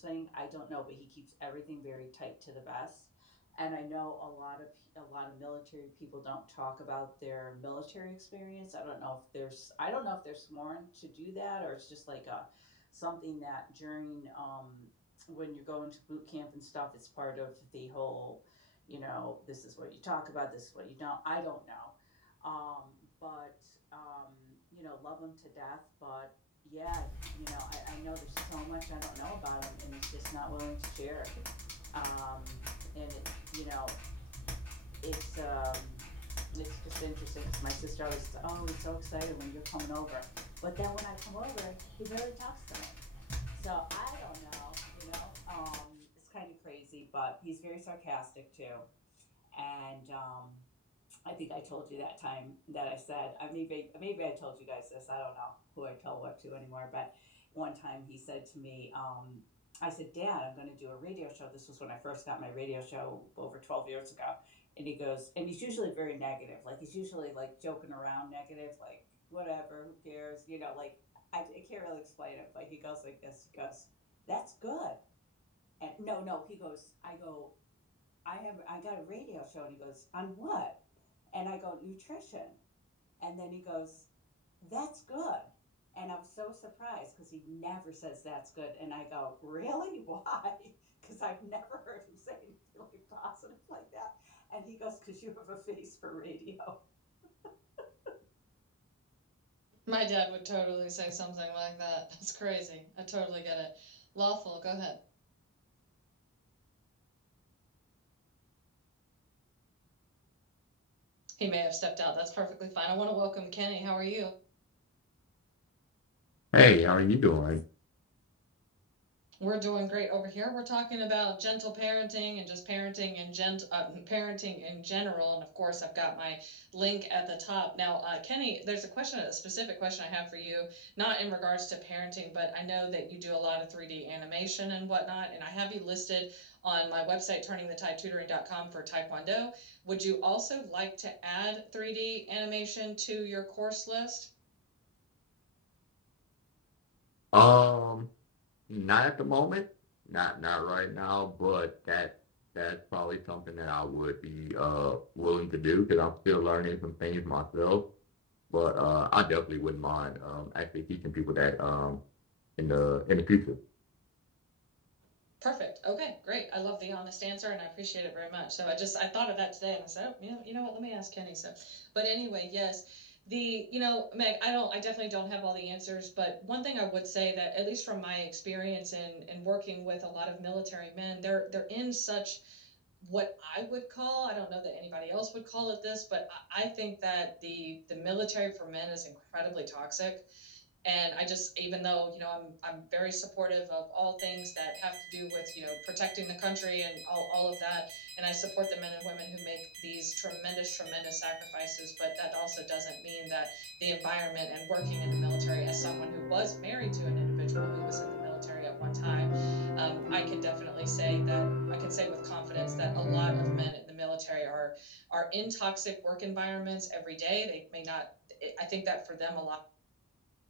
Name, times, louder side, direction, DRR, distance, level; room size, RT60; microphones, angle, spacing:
voice 1, 0.0-14.9 15.3-16.9 17.1-21.9 22.2-22.9 23.2-26.3 26.6-31.3 31.9-32.7 32.9-33.2 33.5-33.9 35.0-36.1 36.5-43.0 43.6-48.3 48.5-48.9 49.5-50.6 51.2-59.4 59.8-69.0 69.3-70.9 71.3-73.8 74.3-74.9 75.8-77.5 78.2-80.7 81.3-82.5 83.2-84.0 84.6-85.5 85.9-90.7 91.0-92.8 93.1-96.7 98.0-98.1, left 1 dB, 30° left, 1 dB, 1.1 m, -43 dB
sound 1, 26.9-45.8, equal, 10° left, 1.0 m, -44 dB
voice 2, 99.9-105.0 111.4-114.3 119.4-144.3 165.4-182.7 183.0-218.1 218.4-219.6, right 3 dB, 60° right, 4 dB, 0.9 m, -35 dB
voice 3, 116.5-117.6 147.3-148.1 148.7-149.6 150.1-152.1 152.6-157.8 158.5-162.0 162.6-163.6, left 5 dB, 70° left, 10 dB, 0.4 m, -27 dB
sound 2, 194.2-206.0, right 6 dB, 85° right, 1.3 m, -48 dB
sound 3, 204.8-213.7, left 2 dB, 35° right, 1.1 m, -34 dB
4.2 x 2.6 x 2.6 m, 0.34 s
head